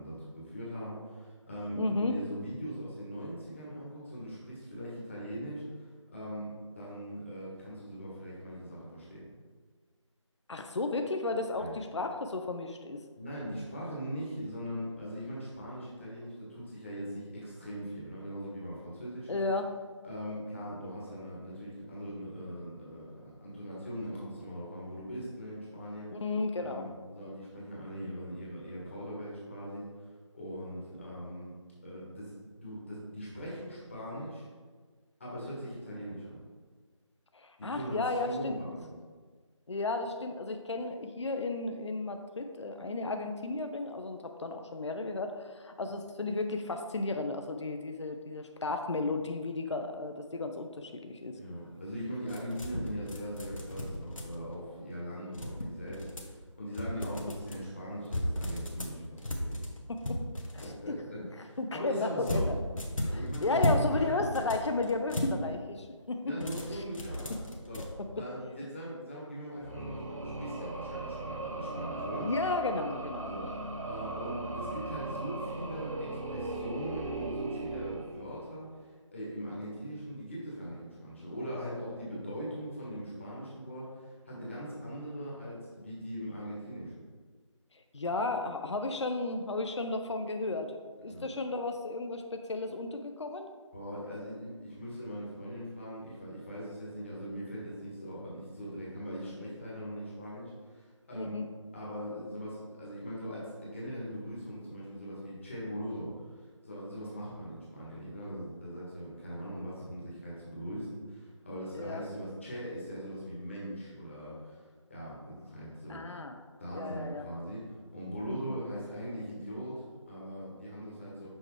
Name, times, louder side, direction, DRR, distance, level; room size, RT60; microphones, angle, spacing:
voice 1, 0.0-9.3 11.6-11.7 13.2-19.4 20.0-26.1 26.6-30.1 30.3-31.5 31.8-34.5 35.2-36.4 37.6-38.9 45.9-46.0 51.3-59.6 60.6-62.5 62.8-64.3 66.2-72.3 73.3-73.5 73.8-78.8 79.1-87.0 91.1-91.3 93.7-101.5 101.7-114.6 114.9-116.1 116.6-121.3, equal, 25° left, -6 dB, 1.4 m, -40 dB
voice 2, 1.8-2.1 10.5-13.0 19.3-19.7 26.1-26.8 37.3-38.5 39.7-51.4 59.9-60.2 60.5-61.0 61.6-62.5 63.1-66.8 68.0-68.3 72.2-73.3 87.7-93.5 101.1-101.4 111.7-112.0 115.9-116.3 116.7-117.2 118.2-118.4, left 3 dB, 60° left, 5 dB, 0.6 m, -34 dB
sound 1, 52.3-54.6 55.3-56.4 56.7-57.6 58.1-60.7 62.2-63.9 64.2-65.3 66.4-67.9, left 1 dB, 85° left, 1.1 m, -34 dB
sound 2, 69.5-78.6, right 2 dB, 80° right, 1.0 m, -38 dB
6.3 x 4.8 x 3.1 m, 1.5 s
figure-of-eight pair, 170°, 16 cm